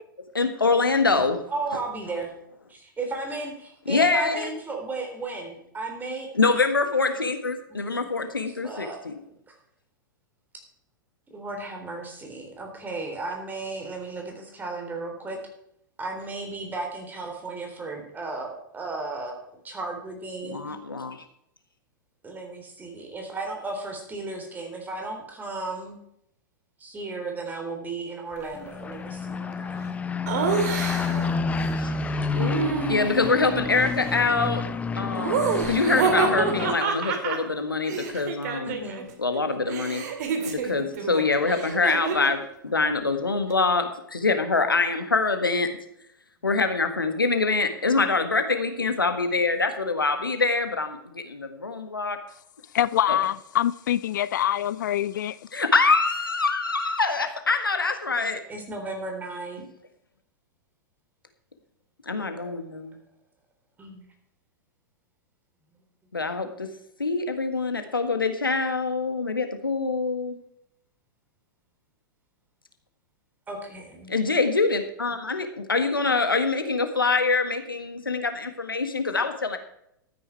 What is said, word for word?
In Orlando. Oh, I'll be there. If I'm in, if yeah. I'm in, when, when? I may. November fourteenth through November fourteenth through sixteenth. Lord have mercy. Okay, I may, let me look at this calendar real quick. I may be back in California for uh uh Charger game. Wow. Let me see. If I don't, oh, for Steelers game. If I don't come here, then I will be in Orlando. Let me see. Oh. Yeah, because we're helping Erica out. Um, you heard about her being like on the hook for a little bit of money because, um, well, a lot of bit of money. Because so yeah, we're helping her out by buying up those room blocks. She's having her I Am Her event. We're having our Friendsgiving event. It's my daughter's birthday weekend, so I'll be there. That's really why I'll be there, but I'm getting the room blocks. F Y I, so. I'm speaking at the I Am Her event. Ah! I know that's right. It's November ninth. I'm not going though. But I hope to see everyone at Fogo de Chao, maybe at the pool. Okay. And Jay, Judith, um, I need, are you gonna? Are you making a flyer, making, sending out the information? Because I was telling,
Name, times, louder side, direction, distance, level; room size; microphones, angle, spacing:
voice 1, 0.3-1.4 3.9-4.5 6.3-9.2 20.4-21.2 31.8-31.9 32.9-34.6 35.0-38.7 39.2-40.1 40.4-45.7 46.4-52.2 53.1-53.2 55.5-58.4 62.1-63.0 66.1-66.7 67.0-70.4 74.1-79.6, left 3 dB, 85° left, 1.6 m, -25 dB
voice 2, 1.5-2.3 2.7-6.3 7.7-8.1 8.5-9.2 11.3-15.4 16.0-20.7 22.2-26.0 26.8-30.0 31.0-31.6 38.6-39.1 58.5-59.7 62.3-62.6 63.8-64.1 73.5-74.2, right 3 dB, 15° right, 3.8 m, -35 dB
sound 1, 28.5-36.8, left 5 dB, 10° left, 0.7 m, -29 dB
Laughter, 30.3-31.3 32.3-33.4 35.2-39.0 39.3-42.4, right 5 dB, 55° right, 2.5 m, -28 dB
voice 3, 52.7-55.4, left 11 dB, 60° left, 0.4 m, -24 dB
13.0 x 9.8 x 4.6 m
figure-of-eight pair, 100°, 11 cm